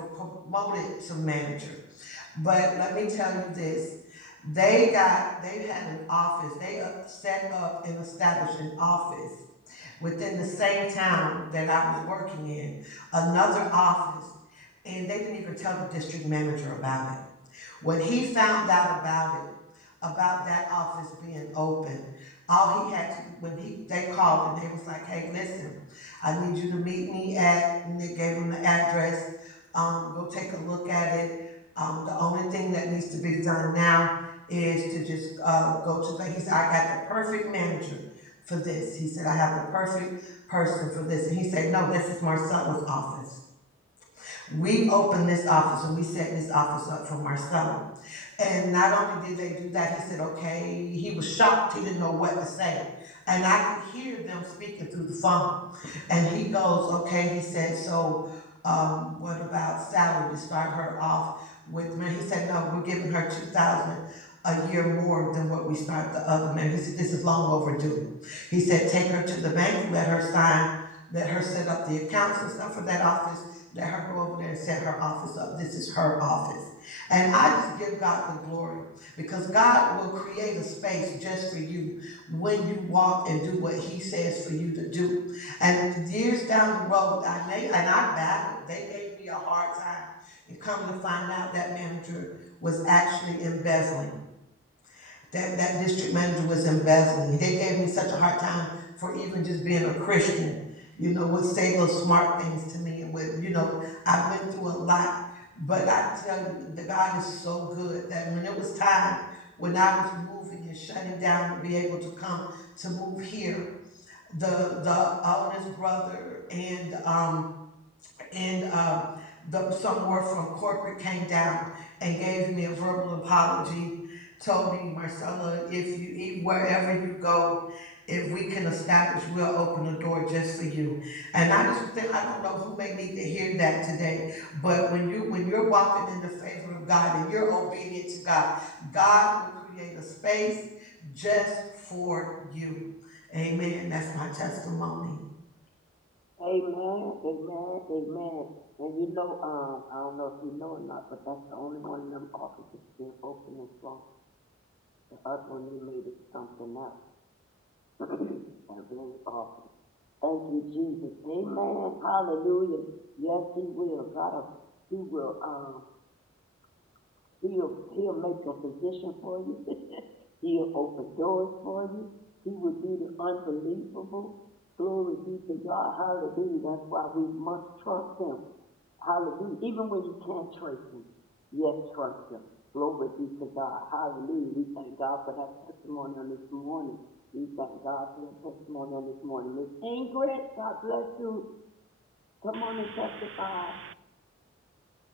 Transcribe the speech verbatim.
promoted to manager. But let me tell you this, they got, they had an office, they set up and established an office within the same town that I was working in, another office, and they didn't even tell the district manager about it. When he found out about it, about that office being open, all he had to, when he they called and they was like, hey, listen, I need you to meet me at, and they gave him the address, um, go take a look at it. Um, the only thing that needs to be done now is to just uh, go to the, he said, I got the perfect manager for this. He said, I have the perfect person for this. And he said, no, this is Marcella's office. We opened this office and we set this office up for Marcella. And not only did they do that, he said, okay, he was shocked, he didn't know what to say. And I could hear them speaking through the phone. And he goes, okay, he said, so um, what about salary to start her off with? Man, he said, no, we're giving her two thousand dollars a year more than what we start the other man. He said, this is long overdue. He said, take her to the bank, let her sign, let her set up the accounts and stuff for that office, let her go over there and set her office up. This is her office. And I just give God the glory, because God will create a space just for you when you walk and do what he says for you to do. And years down the road, I made, and I battled. They gave me a hard time. And come to find out that manager was actually embezzling. That, that district manager was embezzling. They gave me such a hard time for even just being a Christian. You know, would say those smart things to me, and would, you know, I went through a lot. But I tell you, the God is so good that when it was time, when I was moving and shutting down to be able to come to move here, the the owner's brother and um and uh, the some more from corporate came down and gave me a verbal apology. Told me, Marcella, if you eat wherever you go, if we can establish, we'll open the door just for you. And I just think, I don't know who may need to hear that today, but when you when you're walking in the favor of God and you're obedient to God, God will create a space just for you. Amen. That's my testimony. Amen. Amen. Amen. And you know, um, I don't know if you know or not, but that's the only one of them offices being open and strong. The other one, they made it something else. That's very awesome. Thank you, Jesus. Amen. Hallelujah. Yes, he will. God, he will, um, he'll, he'll make a position for you. He'll open doors for you. He will do the unbelievable. Glory be to God. Hallelujah. That's why we must trust him. Hallelujah. Even when you can't trace him, yet trust him. Glory be to God. Hallelujah. We thank God for that testimony on this morning. We thank God for that testimony on this morning. Miss Ingrid, God bless you. Come on and testify.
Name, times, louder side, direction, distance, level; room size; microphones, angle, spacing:
voice 1, 0.0-1.7 2.0-3.8 4.1-9.3 9.7-14.2 14.8-17.1 17.5-19.4 20.0-31.3 31.8-34.1 34.5-38.0 38.5-43.2 44.2-73.4 73.7-76.6 76.8-90.0 90.5-92.2 92.6-94.1 95.0-98.7 99.0-100.5 101.0-105.1 105.3-113.7 114.1-117.4 118.3-140.5 140.8-141.6 141.9-142.2 142.5-142.8 143.3-145.2, left 1 dB, 45° left, 7.8 m, -27 dB
voice 2, 146.4-148.5 148.8-151.0 151.3-152.5 153.0-154.0 155.2-156.9 158.0-158.4 158.7-159.5 160.2-162.8 163.2-164.4 164.9-165.8 167.4-170.0 170.4-172.1 172.4-174.3 174.8-177.6 177.8-178.4 179.0-181.0 181.5-182.4 182.7-185.5 185.8-187.0 187.3-191.4 192.4-193.7, left 1 dB, 30° left, 2.2 m, -33 dB
voice 3, 192.5-193.9, right 8 dB, 85° right, 0.8 m, -44 dB
25.0 x 13.5 x 8.7 m
head